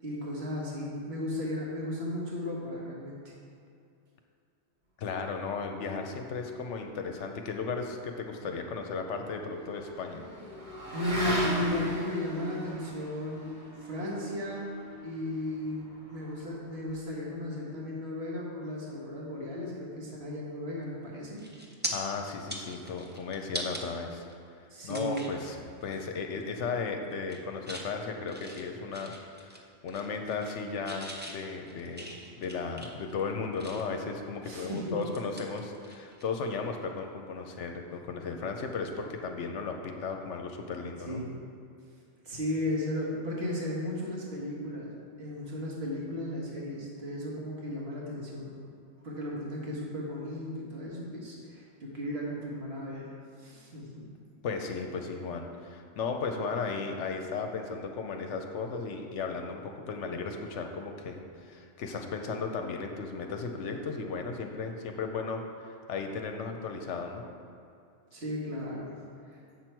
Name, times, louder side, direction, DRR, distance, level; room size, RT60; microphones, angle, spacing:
voice 1, 0.0-3.2 10.9-13.5 13.8-14.7 15.0-21.4 24.7-25.3 34.4-35.0 41.1-41.4 42.2-48.5 49.0-54.1 68.1-69.0 69.2-69.4, left 1 dB, 55° right, -4 dB, 1.8 m, -35 dB
voice 2, 5.0-10.2 21.9-24.3 24.6-41.2 54.4-67.2, left 4 dB, 75° left, 4 dB, 1.0 m, -35 dB
Motorcycle / Accelerating revving vroom, 8.3-17.0, equal, 30° right, 1.2 m, -39 dB
sound 1, 20.8-21.0 21.4-21.9 22.3-23.8 24.3-24.4 24.9-25.4 25.8-26.0 26.3-26.8 27.1-27.9 28.3-29.6 29.9-30.6 30.8-34.0 34.4-36.3 36.6-36.8 38.6-38.8, right 1 dB, 10° right, 0.6 m, -41 dB
7.7 x 6.0 x 4.5 m, 2.5 s
omnidirectional pair, 1.3 m